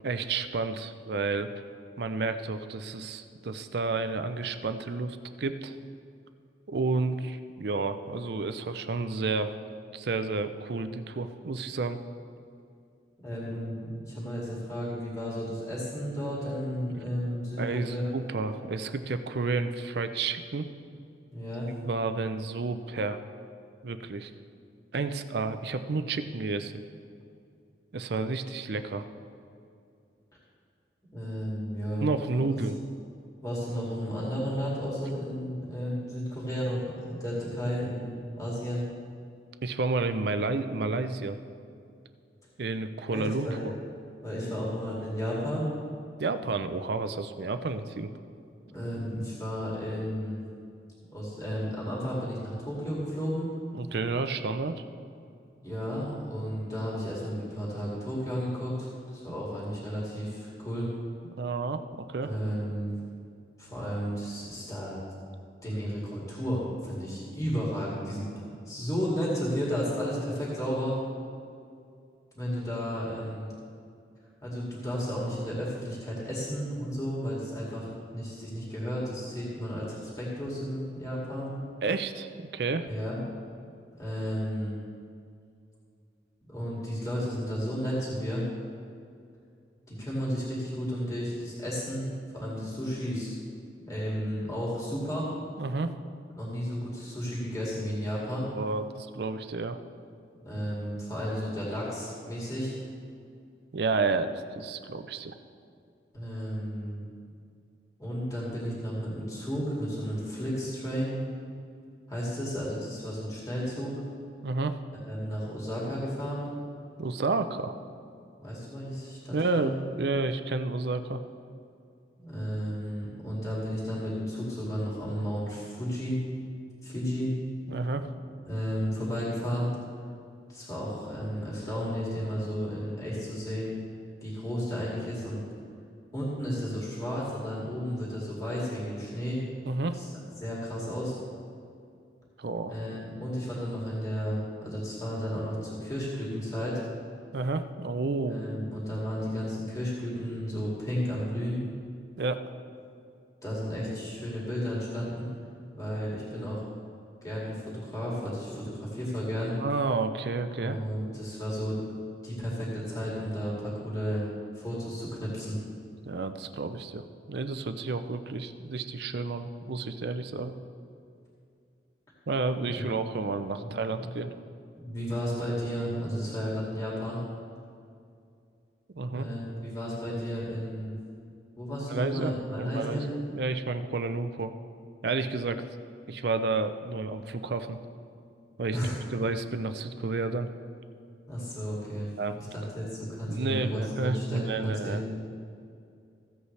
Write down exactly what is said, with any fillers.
echt spannend, weil man merkt auch, dass es, dass da eine angespannte Luft gibt. Und ja, also es war schon sehr, sehr, sehr cool, die Tour, muss ich sagen. Ähm, ich habe mal jetzt eine Frage, wie war so das Essen dort in, in Ey, Südkorea? super. Es gibt ja Korean Fried Chicken. Die Ja. waren super. Wirklich. eins A. Ich habe nur Chicken gegessen. Es war richtig lecker. Ähm, Und ja, auch was Nudeln. warst du noch in einem anderen Land außer in ähm, Südkorea und der Türkei in Asien? Ich war mal in Malai Malaysia, in Kuala Echt? Weil, Lumpur. weil ich war auch mal in Japan. Japan. Oha, was hast du in Japan getrieben? Ähm, ich war in, aus, ähm, am Anfang bin ich nach Tokio geflogen. Okay, ja, Standard. Ja, und da habe ich erstmal mir ein paar Tage Tokio angeguckt. Das war auch eigentlich relativ cool. Ja, okay. Ähm, vor allem, das ist da, denen ihre Kultur finde ich überragend. Die sind so nett zu dir, da ist alles perfekt sauber. Wenn du da, ähm, also du darfst auch nicht in der Öffentlichkeit essen und so, weil das einfach nicht, sich nicht gehört. Das sieht man als respektlos in Japan. Echt? Okay. Ja. Ähm, und die Leute sind da so nett zu dir. Die kümmern sich richtig gut um dich. Das Essen, vor allem das Sushi, ist ähm, auch super. Mhm. Noch nie so gutes Sushi gegessen wie in Japan. Ja, das glaube ich dir, ja. Ähm, vor allem so der Lachs mäßig. Ja, ja, das, das glaube ich dir. Ähm, und dann bin ich noch mit einem Zug, mit so einem Flixtrain, heißt es, also das war so ein Schnellzug, Mhm. ähm, nach Osaka gefahren. Osaka. Weißt du, welche Stadt ich Ja, meine? ja, ich kenne Osaka. Ähm, und dann bin ich dann mit dem Zug sogar noch am Mount Fuji, Fiji, Aha. ähm, vorbeigefahren. Das war auch ähm, erstaunlich, den mal so in echt zu sehen, wie groß der eigentlich ist. Und unten ist er so schwarz und dann oben wird er so weiß wegen dem Schnee. Das Mhm. sah sehr krass aus. Boah. Ähm, und ich war dann noch in der, also das war dann auch noch zur Kirschblütenzeit. Aha. Oh. Ähm, und da waren die ganzen Kirschblüten so pink am Blühen. Ja. Da sind echt schöne Bilder entstanden, weil ich bin auch gerne Fotograf, also ich fotografiere voll gern. Ah, okay, okay. Und das war so die perfekte Zeit, um da ein paar coole Fotos zu knipsen. Ja, das glaube ich dir. Nee, das hört sich auch wirklich richtig schön an, muss ich dir ehrlich sagen. Ja, ich will auch mal nach Thailand gehen. Wie war es bei dir? Also es war ja gerade in Japan. Mhm. Ähm, wie war es bei dir in, wo warst du nochmal? Malaysia? In In Malaysia? Malaysia? Ja, ich war in Kuala Lumpur. Ehrlich gesagt, ich war da nur am Flughafen, weil ich durchgereist bin nach Südkorea dann. Ach so, okay. Ja. Ich dachte jetzt, du kannst mir Nee, irgendwas in den äh, nee, Städten nee, erzählen. nee.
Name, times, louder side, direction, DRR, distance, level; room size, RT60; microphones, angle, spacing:
voice 1, 0.0-1.5 2.0-5.8 6.7-9.5 9.9-12.0 17.6-20.7 21.8-23.2 23.8-24.3 24.9-26.7 27.9-29.1 32.0-32.8 39.6-41.4 42.6-43.7 46.2-48.1 53.7-54.9 61.4-62.3 81.8-82.9 95.6-95.9 98.5-99.8 103.7-105.3 114.4-114.8 117.0-117.7 119.3-121.2 127.7-128.1 139.7-140.0 142.4-142.7 147.3-148.5 152.2-152.4 159.6-160.8 166.1-170.5 172.3-174.3 179.0-179.3 181.9-184.5 185.0-185.6 186.1-187.8 188.6-188.8 189.1-190.5 192.2-192.4 193.3-195.0, right 3 dB, 65° right, 10 dB, 0.5 m, -31 dB
voice 2, 13.2-18.1 21.3-21.7 31.1-32.4 33.4-38.1 38.3-38.8 43.1-43.7 44.2-45.7 48.7-50.4 51.1-53.5 55.6-60.9 62.2-63.0 63.6-65.0 65.6-71.0 72.3-73.5 74.4-81.5 82.9-83.2 84.0-84.8 86.5-88.4 89.9-92.1 92.3-93.4 93.8-95.3 96.3-98.5 100.4-102.8 106.1-107.0 108.0-111.1 112.1-114.0 115.1-116.4 118.4-119.7 122.2-126.2 126.8-127.3 128.5-129.7 130.5-133.8 134.2-135.4 136.1-139.4 139.9-140.1 140.4-141.2 142.7-146.8 148.3-151.6 153.4-155.3 155.7-156.6 157.2-159.6 160.6-161.8 162.2-164.3 164.5-165.6 172.7-172.9 173.6-173.7 174.7-177.2 179.1-181.0 181.6-183.1 188.7-188.9 191.3-192.1 192.4-195.1, equal, 20° left, -6 dB, 2.3 m, -33 dB
15.0 x 8.1 x 3.3 m, 2.4 s
head